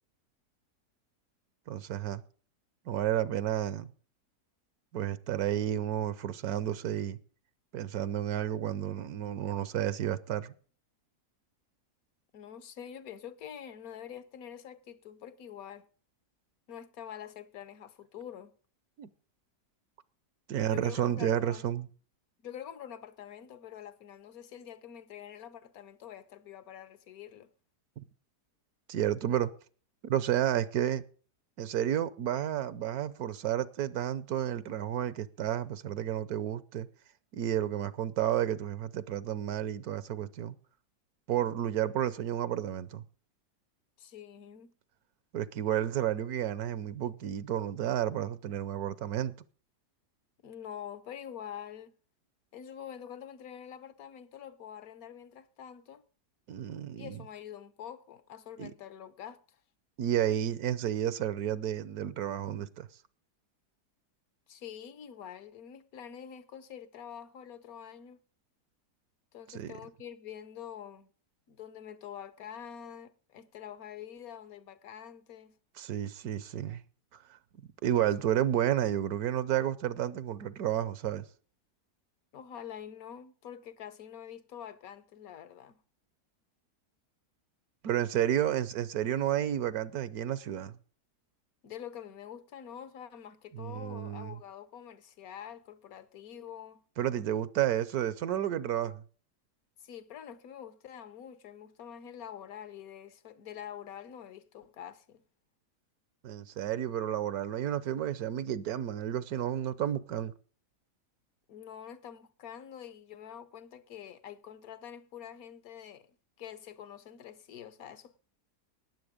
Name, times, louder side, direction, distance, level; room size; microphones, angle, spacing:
voice 1, 1.7-2.2 2.9-3.9 4.9-7.2 7.7-10.5 19.0-19.1 20.5-21.9 28.0-28.1 28.9-29.5 30.0-31.0 31.6-36.9 37.3-40.5 41.3-43.0 45.3-49.3 56.5-57.2 58.6-58.7 60.0-62.9 69.5-69.7 75.8-76.8 77.3-77.4 77.8-81.2 87.8-90.7 93.5-94.4 97.0-99.0 106.2-110.3, right 11 dB, 70° right, 1.2 m, -31 dB
voice 2, 12.3-15.9 16.7-18.6 20.6-21.7 22.4-27.5 44.0-44.7 50.4-51.9 52.5-56.0 57.0-59.6 64.5-68.2 69.3-71.1 71.5-75.6 82.3-85.8 91.6-96.8 99.8-105.2 111.5-118.2, left 9 dB, 65° left, 1.4 m, -46 dB
19.0 x 7.6 x 5.0 m
omnidirectional pair, 1.7 m